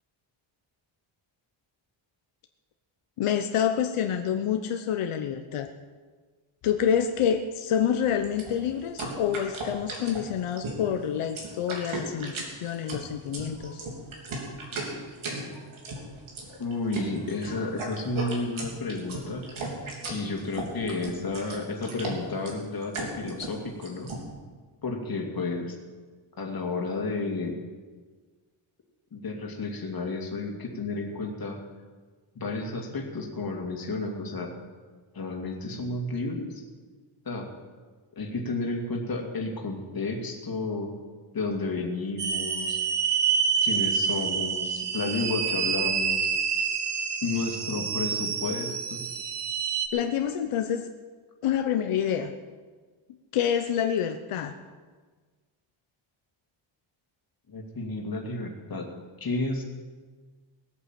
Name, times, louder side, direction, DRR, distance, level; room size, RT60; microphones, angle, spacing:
voice 1, 3.2-5.7 6.6-13.8 49.9-50.9 51.4-52.3 53.3-54.6, left 9 dB, 90° left, 6 dB, 0.9 m, -27 dB
sound 1, 8.2-24.2, right 2 dB, 70° right, 3.4 m, -36 dB
voice 2, 16.6-19.4 20.1-24.1 24.8-25.8 26.4-27.5 29.1-31.6 32.3-34.5 35.1-36.6 37.2-37.5 38.2-40.9 41.3-42.8 43.6-46.3 47.2-49.0 57.5-58.9 59.2-59.6, left 3 dB, 45° left, 1 dB, 2.6 m, -32 dB
sound 2, 42.2-49.9, right 6 dB, 55° right, 1.3 m, -27 dB
19.0 x 8.5 x 7.5 m, 1.4 s
wide cardioid pair, 150°, 50 cm